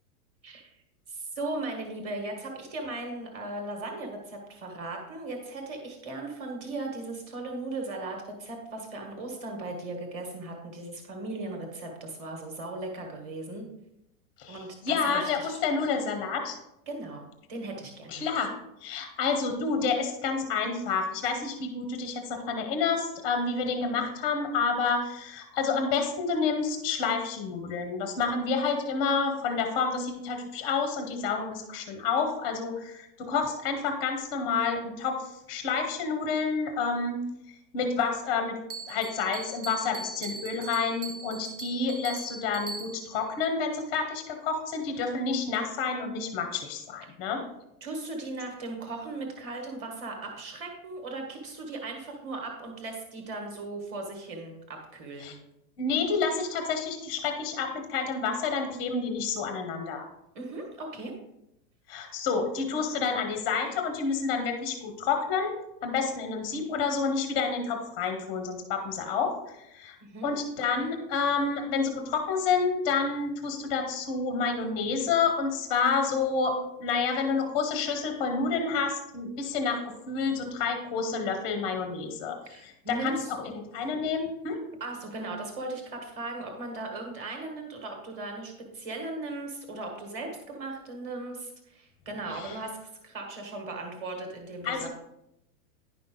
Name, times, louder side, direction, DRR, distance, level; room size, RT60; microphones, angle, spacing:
voice 1, 1.1-13.7 14.5-15.6 16.9-18.2 47.1-47.2 47.8-55.3 60.3-61.1 70.0-70.3 82.5-83.3 84.8-94.9, right 2 dB, 25° right, 2 dB, 1.5 m, -37 dB
voice 2, 14.4-16.6 18.1-18.5 18.8-37.2 37.7-38.5 38.9-47.4 55.2-55.4 55.8-60.0 61.9-65.5 65.8-70.0 70.2-82.4 82.6-84.6 92.3-92.6 94.6-94.9, left 5 dB, 10° left, 5 dB, 0.6 m, -29 dB
Bell, 38.7-43.2, right 3 dB, 40° right, 0.5 m, -40 dB
10.5 x 5.8 x 3.8 m, 0.83 s
supercardioid pair, 180°, 44 cm